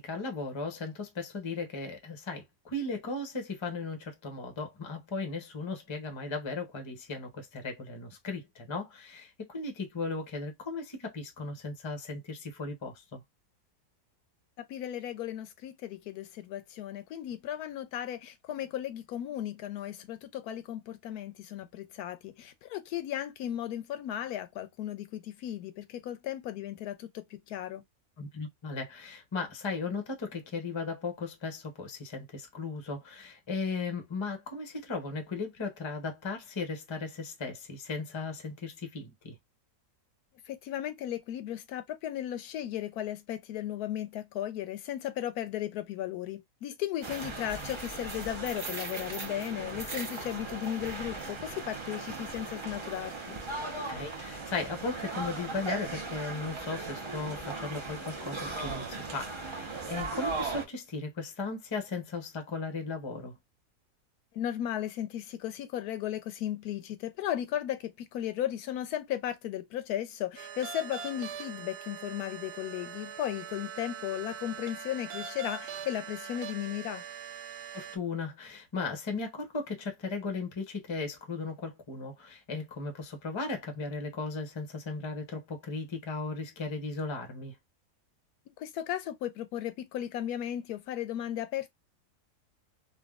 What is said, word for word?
Al lavoro sento spesso dire che, eh, sai, qui le cose si fanno in un certo modo, ma poi nessuno spiega mai davvero quali siano queste regole non scritte, no? E quindi ti volevo chiedere come si capiscono senza sentirsi fuori posto? Capire le regole non scritte richiede osservazione, quindi prova a notare come i colleghi comunicano e soprattutto quali comportamenti sono apprezzati, però chiedi anche in modo informale a qualcuno di cui ti fidi, perché col tempo diventerà tutto più chiaro. Meno male. Ma sai, ho notato che chi arriva da poco spesso poi si sente escluso. Ehm, ma come si trova un equilibrio tra adattarsi e restare se stessi senza sentirsi finti? Effettivamente l'equilibrio sta proprio nello scegliere quali aspetti del nuovo ambiente accogliere, senza però perdere i propri valori. Distingui quindi tra ciò che serve davvero per lavorare bene e le semplici abitudini del gruppo, così partecipi senza snaturarti. Okay. Sai, a volte temo di sbagliare perché non so se sto facendo poi qualcosa che non si fa. E come posso gestire quest'ansia senza ostacolare il lavoro? È normale sentirsi così con regole così implicite, però ricorda che piccoli errori sono sempre parte del processo e osserva quindi i feedback informali dei colleghi. Poi con il tempo la comprensione crescerà e la pressione diminuirà. Fortuna, ma se mi accorgo che certe regole implicite escludono qualcuno, e come posso provare a cambiare le cose senza sembrare troppo critica o rischiare di isolarmi? In questo caso puoi proporre piccoli cambiamenti o fare domande aperte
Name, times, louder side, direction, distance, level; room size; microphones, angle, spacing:
voice 1, 0.0-13.2 28.2-39.4 53.9-63.3 77.7-87.5, left 3 dB, 25° left, 0.6 m, -36 dB
voice 2, 14.6-27.8 40.5-53.4 64.3-77.0 88.6-91.7, left 11 dB, 75° left, 1.0 m, -36 dB
sound 1, 47.0-60.7, right 3 dB, 30° right, 0.6 m, -38 dB
sound 2, 70.4-78.0, right 8 dB, 80° right, 1.2 m, -42 dB
3.4 x 2.5 x 2.3 m
omnidirectional pair, 1.7 m